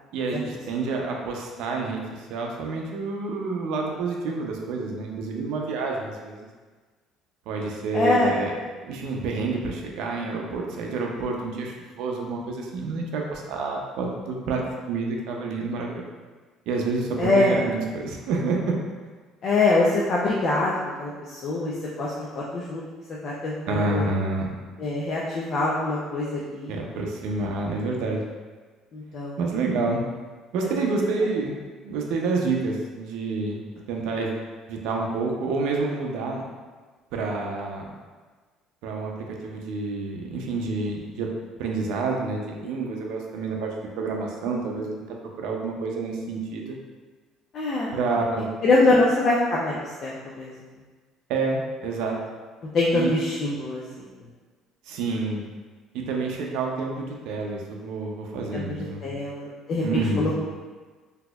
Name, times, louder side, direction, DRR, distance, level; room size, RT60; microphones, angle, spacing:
voice 1, 0.1-6.5 7.5-16.0 16.7-18.6 23.7-24.5 26.7-28.2 29.4-30.0 30.5-31.6 31.8-33.6 33.9-34.4 34.7-36.4 37.1-37.9 38.8-39.1 39.4-41.3 41.6-44.9 45.4-46.7 47.9-48.5 51.3-52.2 52.9-53.1 54.9-55.4 55.9-59.2 59.8-60.3, right 3 dB, 75° right, 0 dB, 0.5 m, -28 dB
voice 2, 7.9-8.4 17.2-17.7 19.4-22.8 23.1-24.1 24.8-26.8 28.9-29.4 30.9-31.0 47.5-47.9 48.6-50.5 52.7-54.1 58.5-58.6 59.0-60.3, left 2 dB, 40° left, -5 dB, 0.4 m, -24 dB
4.1 x 2.7 x 2.2 m, 1.4 s
cardioid pair, 160°, 0 cm